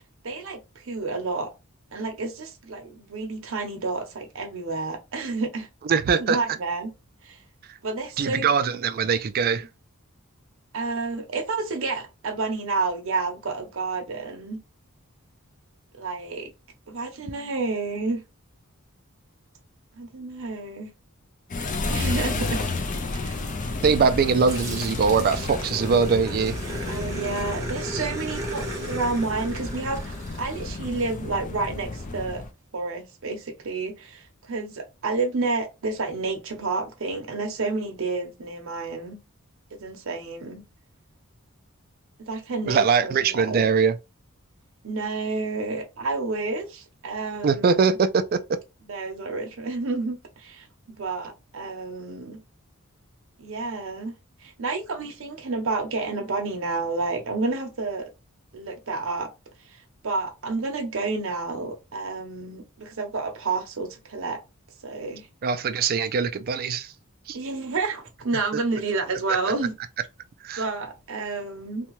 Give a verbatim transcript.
They like poo a lot. And like it's just like really tiny dots like everywhere. It's a Do nightmare. But they're you so have a garden then where they could go? um if I was to get a bunny now, yeah, I've got a garden. Like I don't know. I don't know. Thing about being in London is you got to worry about foxes as well, don't you? Oh yeah, there's so many foxes around mine because we have. I literally live like right next to forest, basically, because I live near this like nature park thing, and there's so many deers near mine. It's insane. It's like a Was that nature like Richmond reserve. area? No, I wish. Um, there's a Richmond, but um, yeah. Now you got me thinking about getting a bunny now. Like I'm gonna have to look that up. But I'm gonna go now, um, because I've got a parcel to collect. So After like saying, go look at bunnies. yeah, no, I'm gonna do that as well. But um,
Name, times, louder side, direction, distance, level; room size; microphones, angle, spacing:
voice 1, 0.2-1.5 1.9-5.7 6.2-6.9 7.2-7.4 7.8-8.5 9.5-9.6 10.7-14.6 16.0-16.5 16.9-18.2 19.9-20.9 21.9-22.6 23.2-23.3 26.9-32.4 32.7-39.2 39.7-40.6 42.2-43.6 44.8-48.0 48.9-52.4 53.4-54.1 54.4-58.1 58.5-59.3 59.6-64.4 64.8-65.3 67.3-69.7 70.6-71.9, right 3 dB, 65° right, 0.7 m, -30 dB
voice 2, 5.9-6.4 8.2-9.7 23.8-26.6 42.7-44.0 47.4-48.4 65.4-66.9 67.3-67.4 70.4-70.6, right 5 dB, 45° right, 0.3 m, -22 dB
sound 1, 21.5-32.5, left 3 dB, 35° left, 0.5 m, -31 dB
Growling, 24.5-31.2, right 2 dB, 15° right, 0.8 m, -36 dB
2.7 x 2.2 x 3.0 m
head